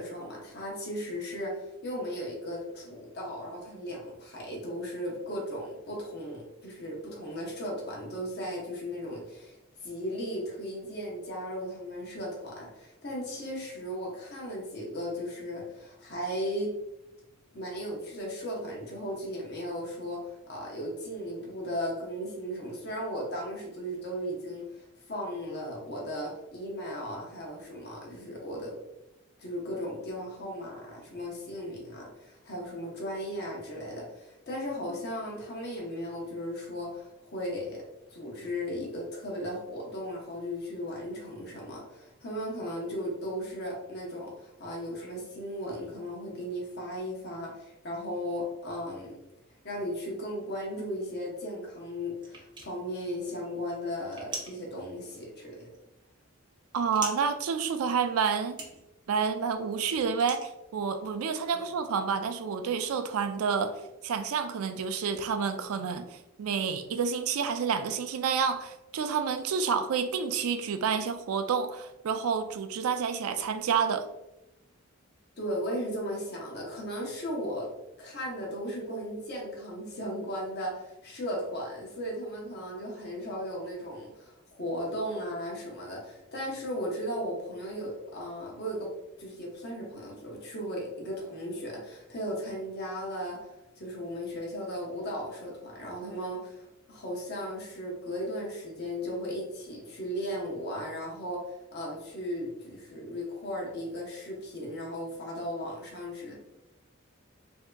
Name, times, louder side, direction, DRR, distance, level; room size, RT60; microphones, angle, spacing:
voice 1, 0.0-16.7 17.5-28.7 29.4-37.8 38.1-49.2 49.6-55.7 61.5-61.6 75.4-77.7 78.0-88.9 89.2-93.5 93.8-101.4 101.7-106.3, equal, 50° left, -2 dB, 0.9 m, -36 dB
sound 1, 52.2-61.1, right 3 dB, 20° right, 0.5 m, -44 dB
voice 2, 56.7-58.6 59.1-66.0 66.4-74.1, right 6 dB, 85° right, 9 dB, 0.4 m, -29 dB
3.4 x 2.7 x 2.2 m, 0.91 s
head